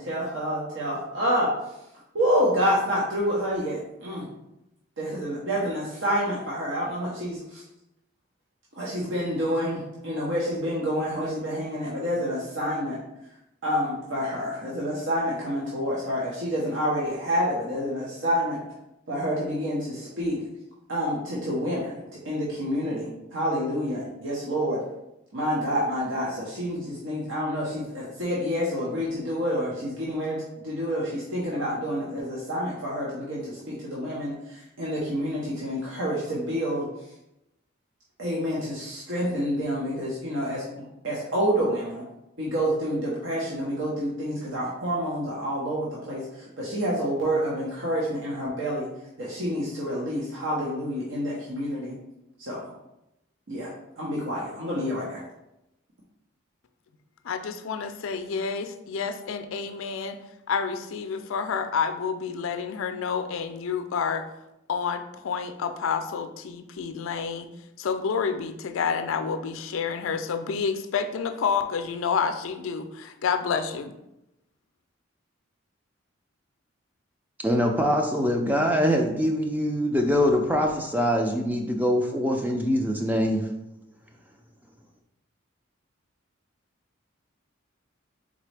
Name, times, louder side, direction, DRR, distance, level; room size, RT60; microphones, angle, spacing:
voice 1, 0.0-1.5 2.1-4.3 5.0-7.6 8.8-13.0 13.6-18.6 19.1-20.4 20.9-24.8 25.3-36.9 38.2-42.0 42.4-48.9 49.2-52.0 52.4-52.6 53.5-53.7 54.0-55.2, equal, 75° right, -6 dB, 0.9 m, -28 dB
voice 2, 57.2-60.2 60.5-64.2 64.7-67.5 67.8-73.9, left 6 dB, 85° left, 8 dB, 0.4 m, -29 dB
voice 3, 77.4-83.4, equal, 10° right, 2 dB, 0.4 m, -23 dB
4.0 x 3.8 x 3.3 m, 0.87 s
head